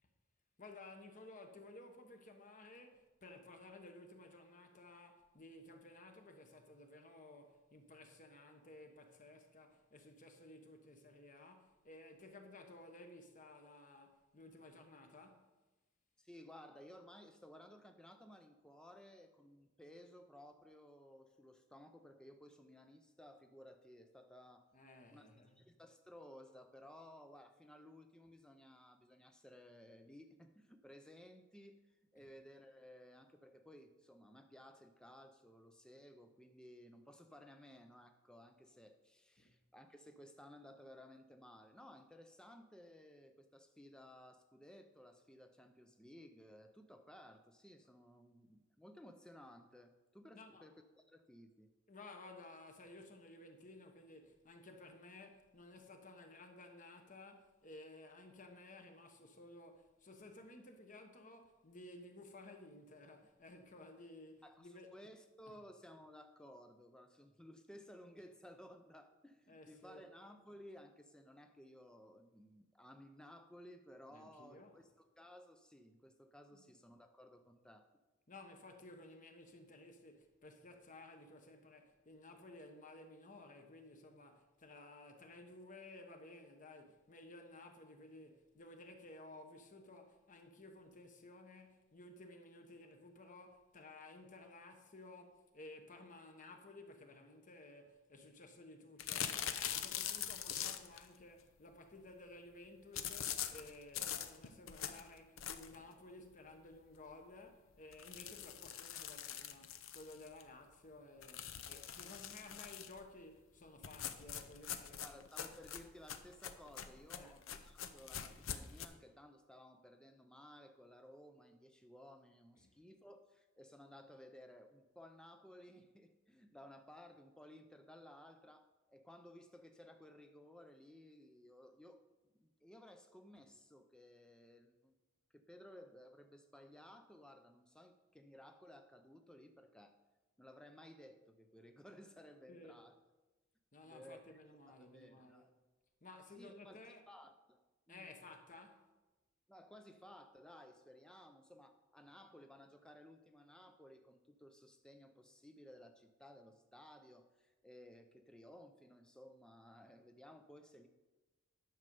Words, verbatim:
Guarda Nicolò, ti volevo proprio chiamare per parlare dell'ultima giornata di campionato perché è stata davvero impressionante, pazzesca, è successo di tutto in Serie A. E ti è capitato, l'hai vista la- l'ultima giornata? Sì, guarda, io ormai sto guardando il campionato a malincuore con un peso proprio sullo stomaco perché io poi sono milanista, figurati, è stata una Eh, stagione disastrosa, però guarda, fino all'ultimo bisogna, bisogna essere lì presenti e vedere, anche perché poi insomma a me piace il calcio, lo seguo, quindi non posso farne a meno, ecco, anche se, anche se quest'anno è andata veramente male. No, è interessante questa sfida a scudetto, la sfida Champions League, è tutto aperto, sì, sono molto emozionante. Tu per, no, per no. che squadra tifi? Va- Guarda, sai, io sono juventino, quindi anche per me non è stata una grande annata e anche a me è rimasto solo sostanzialmente più che altro di, di gufare l'Inter, ecco, di, Ecco, di su ve- questo siamo d'accordo, guarda, sulla stessa lunghezza d'onda Eh di fare sì, Napoli, anche se non è che io mh, ami il Napoli, però in neanch'io. questo caso sì, in questo caso sì, sono d'accordo con te. No, ma infatti io con i miei amici interisti per schiazzare dico sempre il Napoli è il male minore, quindi insomma tra, tra i due va bene, dai, meglio il Napoli, quindi devo dire che ho vissuto anch'io con tensione gli ultimi minuti di recupero tra Inter-Lazio e Parma-Napoli perché veramente è successo di tutto. A un certo punto ho mostrato anche la partita della Juventus e sono messo a guardare il Napoli sperando in un gol e invece per fortuna è arrivato fino a quello della Lazio e, e secondo me ormai i giochi sono fatti, eh, quelli Guarda, stavo per dirti la stessa cosa, io quando la partita del Milan, che tanto stavamo perdendo male con la Roma in dieci uomini, uno schifo, e sono andato a vedere un po' il Napoli da una parte, un po' l'Inter dall'altra, e quando ho visto che c'era quel rigore lì, io, io, io avrei scommesso che, che Pedro avrebbe avrebbe sbagliato, guarda, non so che miracolo è accaduto lì perché non l'avrei mai detto che quel rigore sarebbe sì. entrato. No, no, Eh, infatti meno È male, stato meno bene, male. dai. Ma Sì, è secondo quasi te fatta. eh, è fatta? No, è quasi fatta, dai, speriamo. Insomma, a Napoli vanno a giocare l'ultima a Napoli con tutto il sostegno possibile della città, dello stadio, e che trionfino, insomma, e vediamo poi se li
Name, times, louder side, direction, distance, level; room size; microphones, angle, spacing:
voice 1, 0.6-15.5 24.7-25.6 32.2-32.3 39.4-39.6 50.3-50.7 51.9-65.0 65.5-65.6 69.5-70.1 74.1-74.8 76.5-76.7 78.3-115.2 117.1-117.4 117.8-117.9 122.6-122.7 142.5-142.8 143.7-145.4 146.0-147.0 147.9-148.9, left 2 dB, 40° left, 1.1 m, -56 dB
voice 2, 16.2-24.7 25.1-25.3 25.6-50.8 51.1-51.7 64.4-74.9 75.2-77.9 115.0-134.9 135.3-140.0 140.4-143.0 143.8-144.2 144.7-145.5 146.4-148.1 149.5-160.9, equal, 5° left, 0.5 m, -58 dB
bm chipcrunch, 99.0-101.1 102.9-105.9 106.3-106.4 106.7-106.8 107.1-107.2 107.9-110.4 111.2-113.0 113.8-118.9, left 9 dB, 70° left, 0.7 m, -44 dB
10.5 x 6.5 x 5.4 m
head